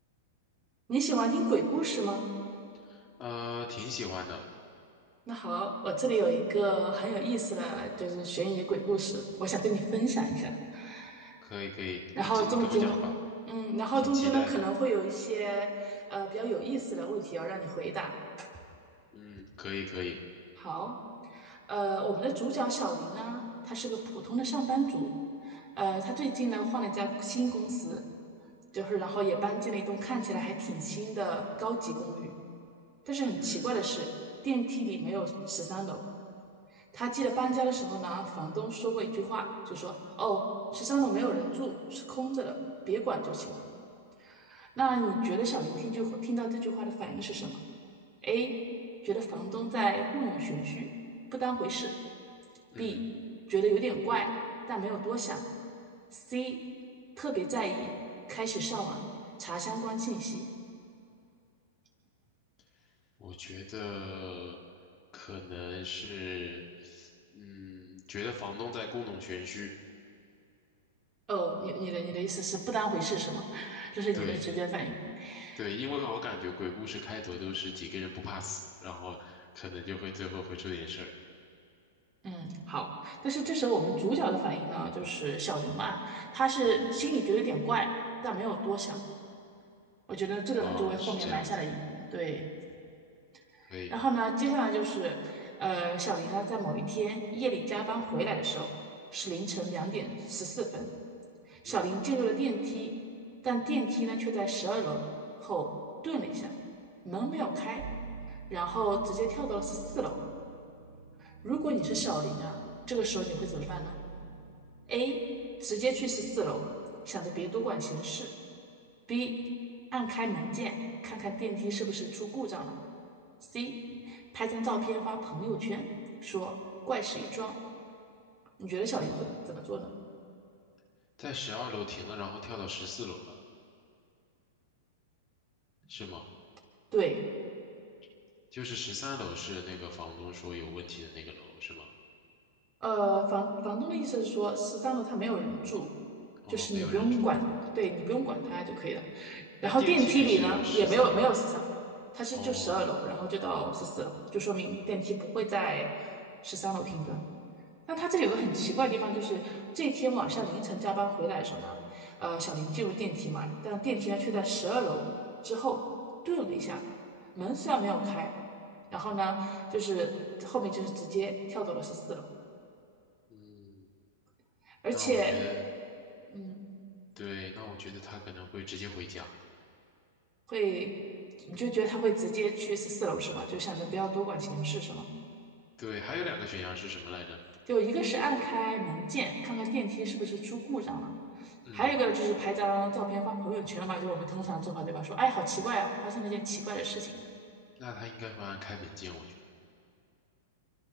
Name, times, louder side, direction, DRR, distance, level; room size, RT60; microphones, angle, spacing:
voice 1, 0.9-2.3 5.3-11.3 12.2-13.0 13.5-18.5 20.6-21.0 21.3-25.1 25.4-28.0 28.7-32.4 33.1-34.0 34.4-36.0 36.9-40.5 40.7-42.6 42.9-43.6 44.2-47.6 48.2-48.6 49.0-50.9 51.3-51.9 52.8-53.0 53.5-54.3 54.7-55.5 56.3-56.6 57.2-57.9 58.3-59.0 59.4-60.5 71.3-75.6 82.2-87.9 88.2-89.0 90.1-92.4 93.9-98.7 99.1-100.9 101.5-102.9 103.4-105.0 105.4-105.7 106.0-106.5 107.0-107.9 108.5-110.2 111.2-112.6 112.9-114.0 114.9-115.2 115.6-116.6 117.1-118.3 119.1-119.3 119.9-120.8 121.0-122.7 123.5-123.8 124.0-125.9 126.2-126.6 126.9-127.6 128.6-129.9 136.9-137.2 142.8-145.9 146.5-147.5 147.7-151.4 152.1-155.9 156.4-157.3 157.9-165.0 165.4-165.8 166.2-166.8 167.4-168.3 168.9-170.1 170.4-172.3 174.8-175.4 176.3-176.7 180.5-180.9 181.4-185.0 187.7-191.1 191.4-197.2, right 3 dB, 25° right, -1 dB, 4.2 m, -32 dB
voice 2, 2.8-4.4 11.4-13.1 14.0-14.6 19.1-20.2 33.4-33.8 44.8-44.9 52.7-53.0 63.2-64.6 65.1-69.7 73.9-74.4 75.6-81.1 86.6-86.9 90.6-91.4 93.7-93.9 101.6-101.9 128.9-129.4 131.2-133.4 135.9-136.2 138.5-141.9 146.4-147.2 149.6-151.2 152.3-152.8 158.1-158.4 173.3-173.9 174.9-175.6 177.2-179.3 185.8-187.4 191.6-192.0 197.8-199.3, left 5 dB, 30° left, -1 dB, 2.6 m, -40 dB
sound 1, 107.8-117.4, right 5 dB, 80° right, 3.9 m, -46 dB
28.5 x 24.5 x 4.1 m, 2.4 s
hypercardioid pair, 120°, 0 cm